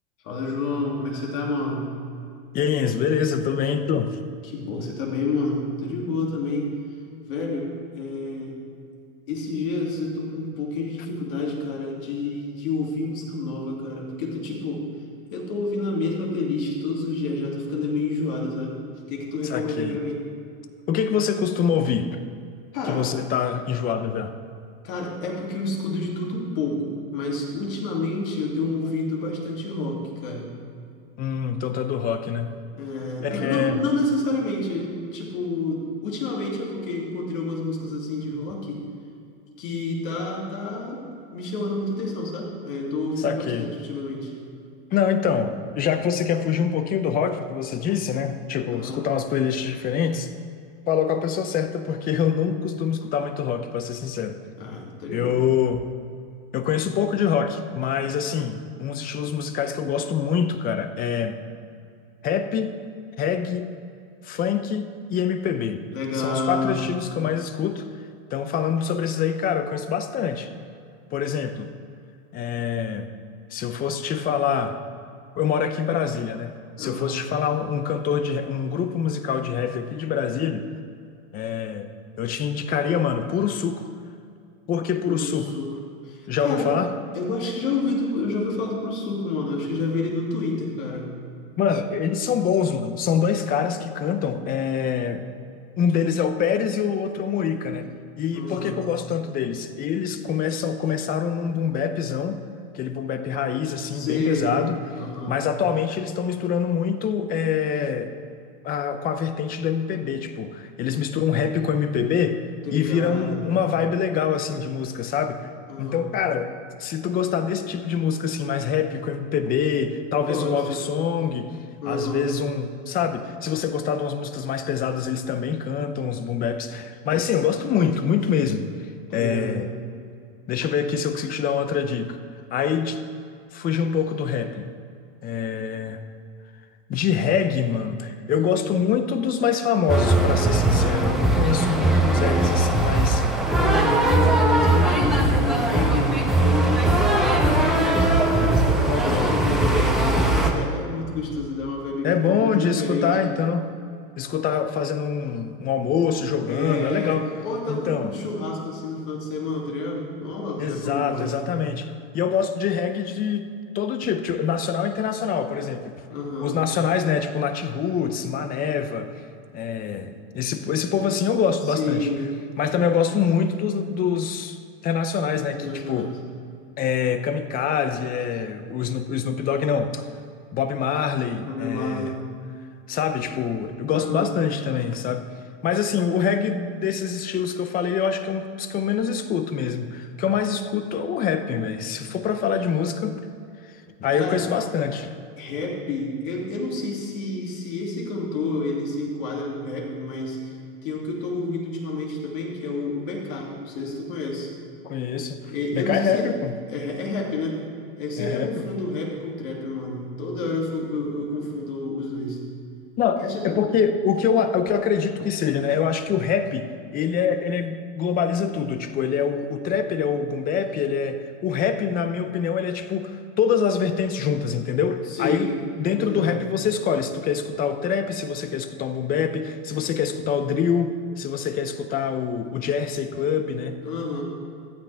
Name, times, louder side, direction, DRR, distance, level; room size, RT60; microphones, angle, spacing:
voice 1, 0.2-1.9 4.4-6.7 7.2-8.6 9.3-14.8 15.3-18.8 19.1-20.2 22.7-23.1 24.8-30.5 32.7-38.8 39.6-41.0 41.3-44.3 48.7-49.1 54.6-55.4 65.9-66.8 76.8-77.2 85.1-85.7 86.0-86.7 87.1-91.1 98.3-98.8 103.9-104.6 104.9-105.3 112.7-113.4 115.7-116.0 120.2-120.8 121.8-122.3 129.1-129.7 143.5-153.3 156.5-161.4 166.1-166.6 171.7-172.3 175.4-176.1 181.3-182.2 183.9-184.3 194.1-194.4 195.4-200.5 200.8-204.5 205.5-206.3 206.7-207.6 208.0-212.4 213.2-213.6 225.1-225.6 225.9-226.4 233.8-234.2, left 3 dB, 60° left, -1 dB, 2.8 m, -29 dB
voice 2, 2.5-4.2 19.4-20.0 20.9-22.1 22.8-24.3 31.2-32.5 33.2-33.8 43.2-43.7 44.9-50.3 50.9-54.4 55.1-55.8 56.5-61.4 62.2-62.7 63.2-63.7 64.2-65.8 66.1-67.9 68.3-70.5 71.1-71.7 72.3-73.1 73.5-74.8 75.4-80.6 81.3-81.9 82.2-83.9 84.7-85.5 86.3-86.9 91.6-95.2 95.8-97.9 98.2-102.4 102.7-104.8 105.3-108.1 108.6-112.4 112.7-115.5 115.8-116.5 116.8-121.5 121.9-128.7 129.1-129.7 130.5-132.2 132.5-133.0 133.5-134.7 135.2-136.0 136.9-143.2 148.8-149.4 152.0-153.7 154.2-157.3 157.7-158.1 160.6-163.4 163.7-165.9 166.4-169.1 169.5-172.1 172.6-174.6 174.8-176.1 176.8-180.0 180.5-182.1 182.9-185.3 185.6-193.2 194.0-195.2 204.8-206.5 208.2-208.5 213.0-216.7 216.9-225.5 225.8-233.8, left 7 dB, 30° left, 10 dB, 0.7 m, -25 dB
sound 1, 139.9-150.5, right 2 dB, ahead, 1.0 m, -20 dB
14.5 x 9.4 x 3.5 m, 2.4 s
supercardioid pair, 130°, 30 cm